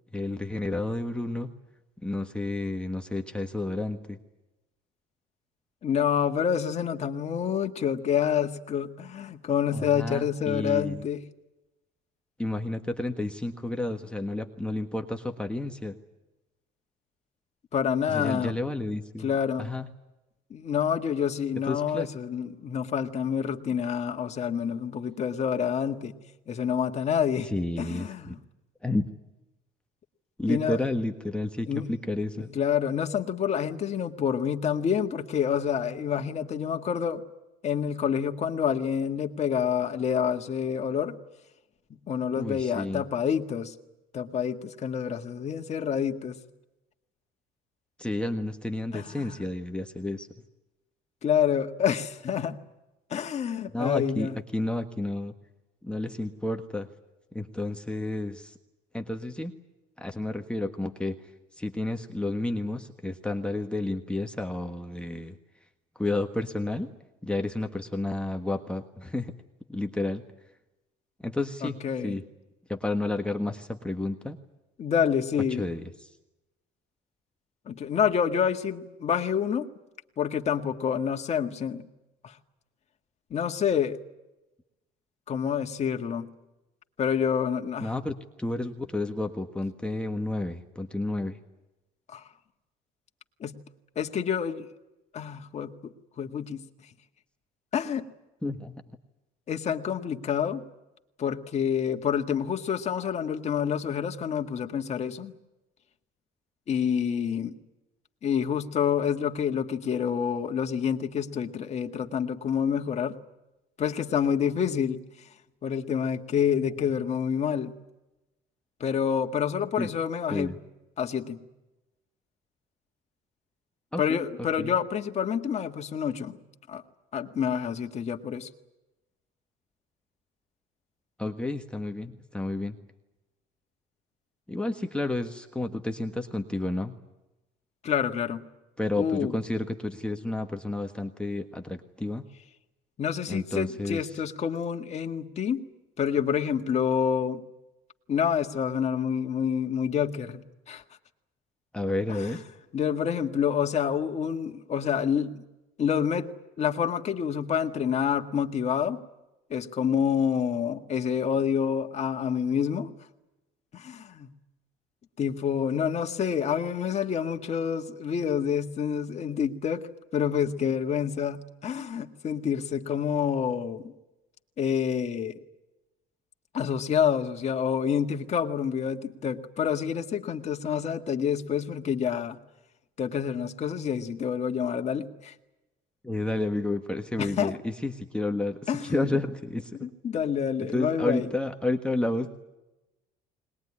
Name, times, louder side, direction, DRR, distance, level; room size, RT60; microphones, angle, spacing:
voice 1, 0.1-1.5 2.0-4.2 9.7-11.0 12.4-16.0 18.1-19.3 19.6-19.9 21.7-22.1 27.4-28.3 28.8-29.1 30.4-32.5 42.4-43.0 48.0-50.3 53.6-55.3 55.8-56.9 57.3-58.5 58.9-59.5 60.0-61.2 61.5-65.4 66.0-66.9 67.2-69.3 69.7-70.2 71.2-71.8 72.0-72.2 72.7-74.4 75.6-76.1 87.8-91.4 98.4-98.7 119.8-119.9 120.3-120.5 123.9-124.2 124.6-124.7 131.2-132.8 134.5-136.9 138.8-142.2 143.3-144.0 151.7-152.4 186.0-189.8 190.6-192.3, left 2 dB, 5° left, 4 dB, 1.5 m, -31 dB
voice 2, 5.8-11.2 17.7-18.5 19.2-19.7 20.5-26.2 26.5-27.5 27.8-28.4 30.5-30.8 31.7-31.9 32.4-37.2 37.6-41.2 42.1-43.7 44.1-46.4 48.9-49.4 51.2-52.6 53.1-54.3 71.6-72.2 74.8-75.7 77.7-79.7 80.2-81.8 82.2-82.4 83.3-84.0 85.3-86.3 87.0-88.0 92.1-92.2 93.4-93.5 94.0-94.7 95.1-96.7 97.7-98.1 99.5-100.6 101.2-105.3 106.7-107.6 108.2-113.2 113.8-115.0 115.6-117.7 118.8-120.5 121.0-121.4 124.0-126.4 126.7-126.8 127.1-128.5 137.8-138.4 139.0-139.4 143.0-145.6 146.0-147.4 148.1-150.8 152.1-152.3 152.7-155.4 155.8-156.3 156.6-159.0 159.5-162.9 163.7-164.3 165.2-173.8 174.6-175.4 176.5-182.4 183.0-185.3 187.2-187.6 188.7-189.1 189.8-191.3, left 8 dB, 40° left, 4 dB, 1.9 m, -28 dB
21.0 x 21.0 x 9.8 m, 0.98 s
cardioid pair, 120°, 17 cm